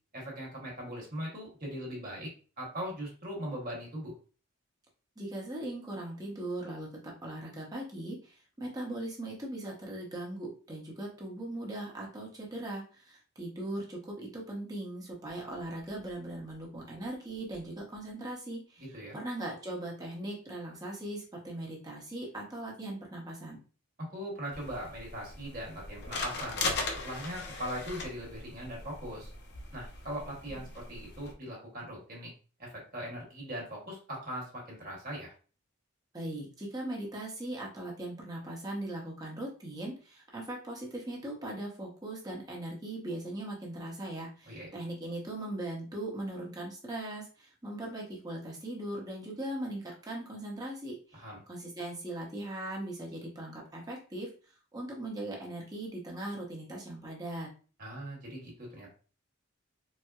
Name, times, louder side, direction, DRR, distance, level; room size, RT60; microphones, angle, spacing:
voice 1, 0.1-2.3 2.6-4.1 18.9-19.2 24.0-26.6 27.0-29.3 29.7-32.3 32.6-35.3 44.5-44.7 51.1-51.4 57.8-58.9, equal, 45° right, -2 dB, 1.4 m, -40 dB
voice 2, 5.2-18.8 19.1-23.6 36.1-51.2 51.5-54.3 54.7-57.5, right 1 dB, 20° right, -3 dB, 0.8 m, -39 dB
sound 1, 24.5-31.3, left 3 dB, 55° left, 0.6 m, -39 dB
4.2 x 2.1 x 2.3 m, 0.37 s
head